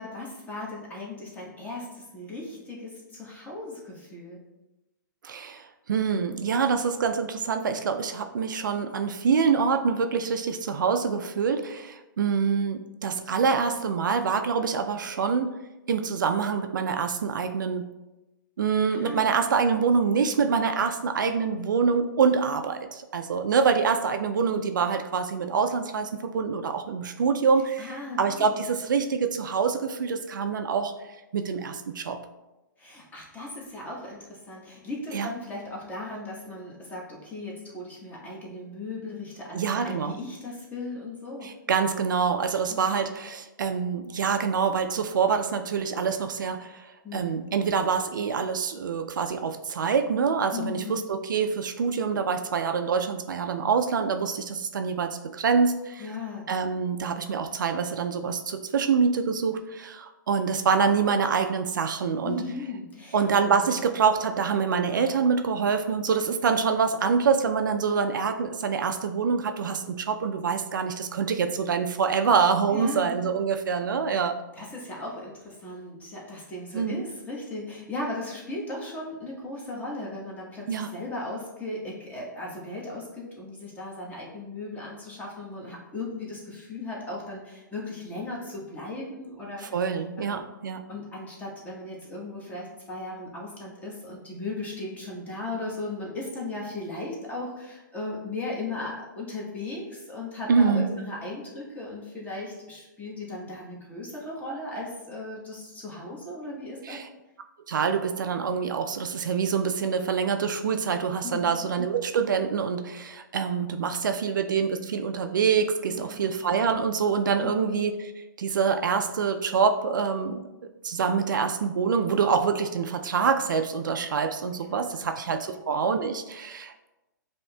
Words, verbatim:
Was war denn eigentlich dein erstes richtiges Zuhausegefühl? Hm, ja, das ist ganz interessant, weil ich glaube, ich habe mich schon an vielen Orten wirklich richtig zu Hause gefühlt. Hm, das allererste Mal war, glaube ich, aber schon im Zusammenhang mit meiner ersten eigenen hm, mit meiner ersten eigenen Wohnung nicht, mit meiner ersten eigenen Wohnung und Arbeit. Also, ne, weil die erste eigene Wohnung, die war halt quasi mit Auslandsreisen verbunden oder auch im Studium. Ah, Aber ich glaube, okay. dieses richtige Zuhausegefühl, das kam dann auch mit dem ersten Job. Ach, das ist ja auch interessant. Liegt es dann Ja. vielleicht auch daran, dass man sagt: „Okay, jetzt hole ich mir eigene Möbel, richte alles so Ja, ein, wie genau. ich das will“ und so? Ganz genau. Also das war halt, ähm, ja genau, weil zuvor war das natürlich alles noch sehr, ähm, Mhm. entweder war es eh alles äh, quasi auf Zeit, ne? Also wenn ich Mhm. wusste, okay, fürs Studium, da war ich zwei Jahre in Deutschland, zwei Jahre im Ausland, da wusste ich, das ist dann jeweils begrenzt. Ja. Ähm, da habe ich mir auch zeitweise dann sowas zur Zwischenmiete gesucht und das waren dann nie meine eigenen Sachen und Mhm. und dann, was ich gebraucht habe, da haben mir meine Eltern mitgeholfen und so. Das ist dann schon was anderes, wenn man dann so sein Ergen seine erste Wohnung hat. Du hast 'n Job und du weißt gar nicht, das könnte jetzt so dein Forever Home sein, so Ja. ungefähr, ne? Ja. Das ist ja auch interessant, ja, dass dem so Mhm. ist, richtig. Ja, aber das spielt doch schon eine große Rolle, wenn man dann plötzlich Ja. selber ausge äh, äh, also Geld ausgibt, um sich da seine eigenen Möbel anzuschaffen und man ha irgendwie das Gefühl hat, auch dann wirklich länger zu bleiben oder Voll, ähm, ja, ja. und anstatt, wenn man jetzt irgendwo vielleicht zwei Jahre im Ausland ist und die Möbel stehen schon da oder so und man ist dann ja vielleicht auch, äh, mehr immer unterwegs und hat da Mhm. äußere Eindrücke und vielleicht spielen die dann da eine größere Rolle als, äh, das Zuhause oder wie ist das? Total, du bist ja dann irgendwie auch so, das ist ja wie so 'n bisschen 'ne verlängerte Schulzeit. Du hast dann da so deine Mhm. Mitstudenten und, ähm, du machst ja viel mit denen, bist viel unterwegs, gehst auch viel Mhm. feiern und so und dann irgendwie dieser erste Job, ähm, zusammen mit der ersten Wohnung, wo du auch wirklich den Vertrag selbst unterschreibst und so was, das hatte ich halt zuvor auch nicht.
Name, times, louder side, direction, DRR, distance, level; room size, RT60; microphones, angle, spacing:
voice 1, 0.0-4.4 18.9-19.3 20.1-20.3 27.8-28.6 32.8-41.5 42.7-43.0 47.0-47.3 50.5-51.0 56.0-56.5 62.2-63.9 64.3-64.5 72.7-73.3 74.5-89.7 90.2-90.5 90.9-107.0 111.2-111.6 115.9-116.2 117.4-117.6 124.7-125.1 125.5-125.6, left 2 dB, 15° left, -4 dB, 1.1 m, -37 dB
voice 2, 5.2-15.5 15.9-17.9 18.6-30.9 31.3-32.2 35.1-35.3 39.5-40.1 41.4-56.0 56.5-62.4 63.1-74.3 76.7-77.0 80.7-80.9 89.6-90.9 100.5-101.0 106.8-107.1 107.7-120.5 120.8-126.9, right 6 dB, 70° right, 7 dB, 0.4 m, -26 dB
6.9 x 2.8 x 2.2 m, 1.0 s
figure-of-eight pair, 120°, 11 cm